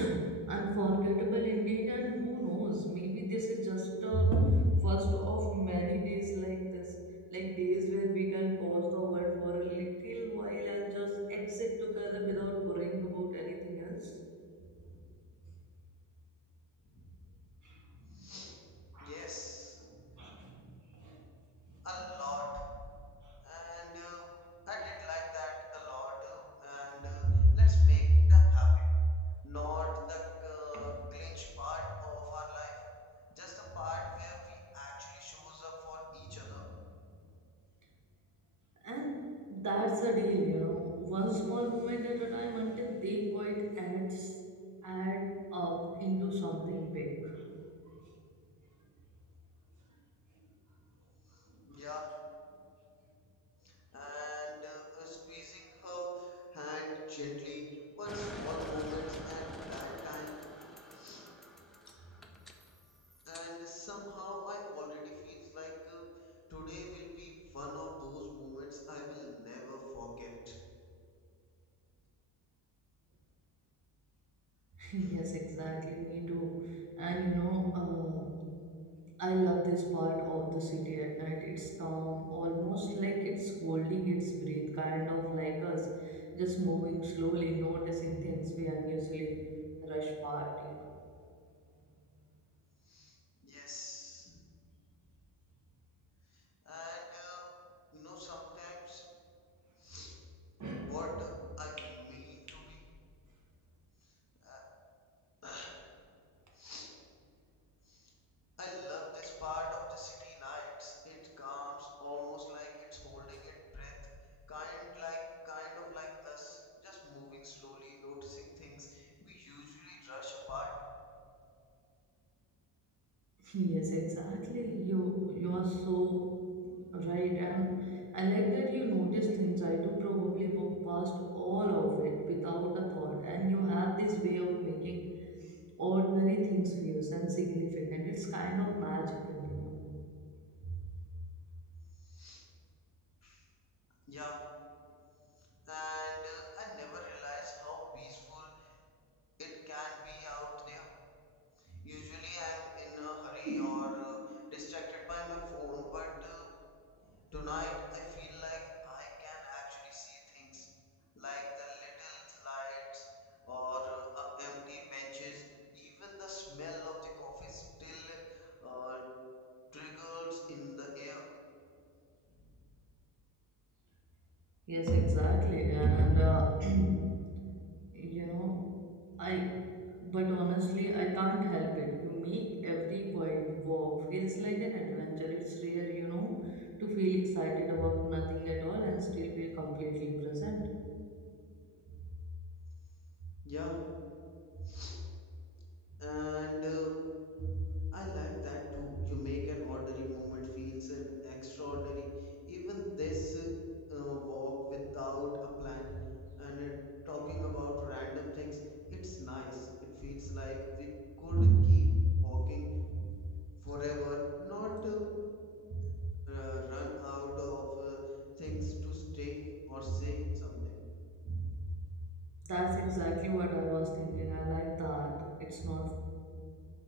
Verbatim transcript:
Unforgettable indeed, and who knows, maybe this is just a first of many days like this, like days where we can pause the world for a little while and just exit together without worrying about anything else. A lot. And uh, I did like that a lot. Uh, and uh, let's make it a habit, not the uh, clinch part of our life, just the part where we actually shows up for each other. And that's the deal, you know. One small moment at a time until they quite adds add up into something big. Yeah, and uh, uh, squeezing her hand gently, one small moments at that time. And somehow I already feels like uh, today will be one of those moments I will never forget. Yes, exactly. Me too. And you know, uh, I love this part of the city at night. It's calm, almost like it's holding its breath, kind of like us, just moving slowly, noticing things we unusually rush past, you know. And uh, you know, sometimes what I mean to be, uh, I love this part of the city nights. It calms almost like it's holding its breath, kind like kind of like us, just moving slowly, noticing things we usually rush apart. Yes, exactly. You you are so right, and I like that you notice things. I do probably walk past all of it without a thought, and you have this way of making ordinary things feel and significant. It's kind of magical, you know. Yeah, and uh, I never realized how peaceful it can be out there. Usually I'm in a hurry or uh, distracted by my phone, but uh, tonight I feel like I can actually see things like the little lights or uh, uh, empty benches. Even the smell of the coffee still uh, triggers in the air. Yes, exactly, and uh, you know, I. But honestly, I can't help it. You make every quiet walk feels like an adventure. It's rare, you know, to feel excited about nothing at all and still feel completely present. Yeah, and uh, I like that too. You make an ordinary moment feels an extraordinary. Even this uh, uh, walk without a plan and uh, talking about random things, it's nice. It feels like we could keep walking forever, not uh, uh, run out of uh, things to stay or say something. That's exactly what I was thinking. I like that. It's not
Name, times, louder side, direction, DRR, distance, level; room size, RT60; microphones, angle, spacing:
voice 1, 0.0-7.0 7.3-14.1 17.6-17.8 18.2-18.3 18.9-19.3 20.1-20.6 20.9-21.2 23.2-23.3 27.2-28.3 30.7-30.8 36.4-36.7 38.8-39.2 39.5-44.3 44.8-47.4 61.1-61.3 74.8-78.4 79.2-89.4 89.8-90.9 100.6-100.9 101.8-101.9 123.4-126.3 126.6-135.0 135.4-139.9 153.5-153.8 174.7-177.1 177.9-178.7 179.2-179.6 180.0-190.7 197.4-197.5 211.3-211.9 212.9-213.0 215.7-215.8 219.8-219.9 221.3-221.5 222.4-225.9, right 1 dB, 35° right, 0 dB, 1.0 m, -32 dB
voice 2, 18.1-18.5 19.0-19.7 21.8-22.7 23.4-24.3 24.7-28.0 28.3-28.7 29.4-32.7 33.4-36.6 51.6-52.1 53.6-57.6 57.9-60.3 60.9-61.2 63.2-66.0 66.5-70.6 75.0-75.1 92.9-93.2 93.4-94.4 96.3-97.5 97.9-99.0 99.8-100.2 100.8-101.3 101.6-102.8 104.4-104.6 105.4-105.7 106.5-106.9 107.9-108.1 108.6-113.9 114.5-115.2 115.4-120.7 142.0-142.4 143.2-143.4 144.1-144.4 145.7-148.8 149.4-150.9 151.6-156.5 157.3-160.7 161.2-163.0 163.4-165.4 165.7-169.0 169.7-171.2 193.4-193.8 194.6-195.0 196.0-196.9 197.9-203.5 203.9-205.9 206.4-206.8 207.0-208.6 208.9-209.7 209.9-210.9 211.2-211.8 212.2-212.7 213.6-215.1 216.3-218.0 218.4-220.8, left 2 dB, 35° left, -2 dB, 1.3 m, -43 dB
sound 1, 58.1-63.5, equal, ahead, 0.3 m, -48 dB
6.3 x 3.0 x 5.1 m, 2.3 s
cardioid pair, 100°, 49 cm